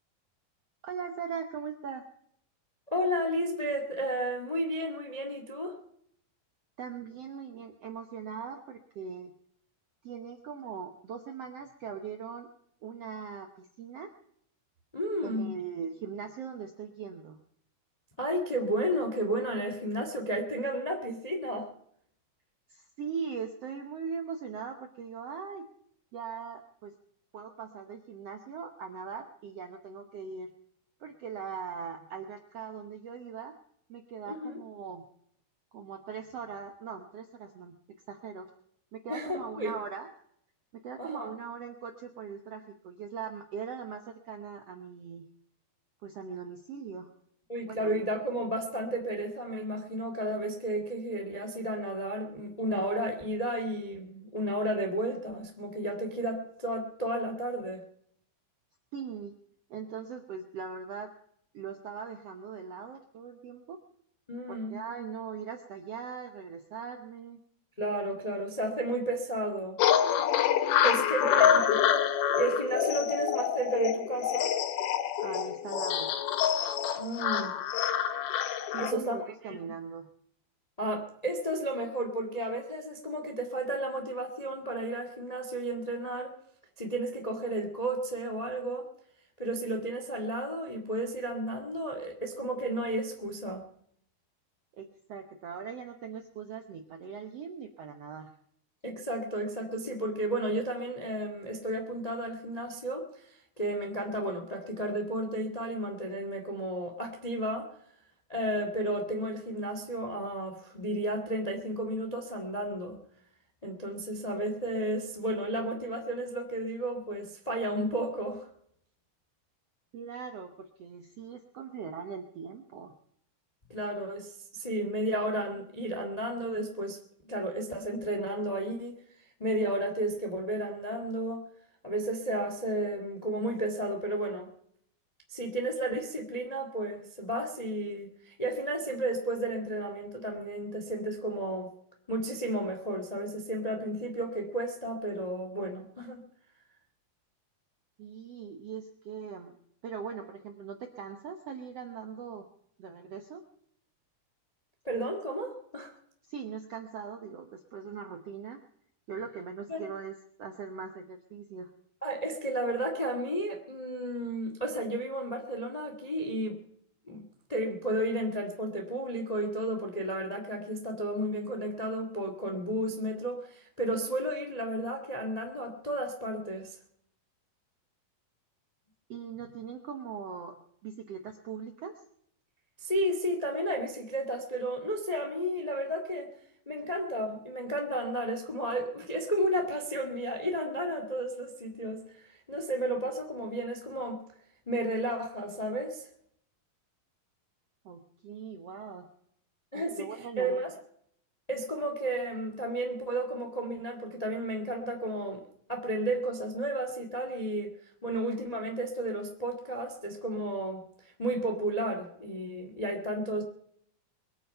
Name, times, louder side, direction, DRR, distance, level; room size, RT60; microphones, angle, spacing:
voice 1, 0.8-2.0 6.8-9.3 10.0-12.5 12.8-14.1 15.2-17.4 22.7-25.6 26.1-27.0 27.3-30.5 31.0-33.5 33.9-35.1 35.7-37.8 38.1-38.5 38.9-40.1 40.8-45.3 46.0-47.1 47.7-48.0 58.9-59.4 59.7-61.2 61.5-63.8 64.5-67.4 70.8-71.6 75.2-76.1 78.7-80.1 94.8-98.3 119.9-122.9 148.0-149.6 149.8-152.5 152.8-153.4 156.2-158.6 159.1-161.7 179.1-182.0 197.8-199.1 199.7-200.6, right 6 dB, 70° right, 5 dB, 1.5 m, -40 dB
voice 2, 2.9-5.8 14.9-15.5 18.2-21.7 34.3-34.6 39.1-39.7 41.0-41.3 47.5-57.8 64.3-64.8 67.8-69.8 70.8-71.8 72.3-74.5 77.0-77.6 78.8-79.2 80.8-86.3 86.8-88.9 89.4-93.6 98.8-103.2 103.6-107.7 108.3-113.0 113.6-118.5 123.7-127.0 127.2-129.0 129.4-131.4 131.8-134.5 135.3-141.7 142.1-146.2 154.8-155.9 159.7-159.9 162.0-166.6 167.1-176.7 182.8-186.3 186.7-194.2 194.7-196.1 199.7-200.1 200.4-200.7 201.5-205.4 205.7-207.7 208.0-210.8 211.2-213.4, right 1 dB, 25° left, 4 dB, 0.7 m, -32 dB
sound 1, 69.8-78.9, left 9 dB, 70° left, 2.4 m, -27 dB
23.0 x 9.1 x 5.6 m, 0.68 s
omnidirectional pair, 4.3 m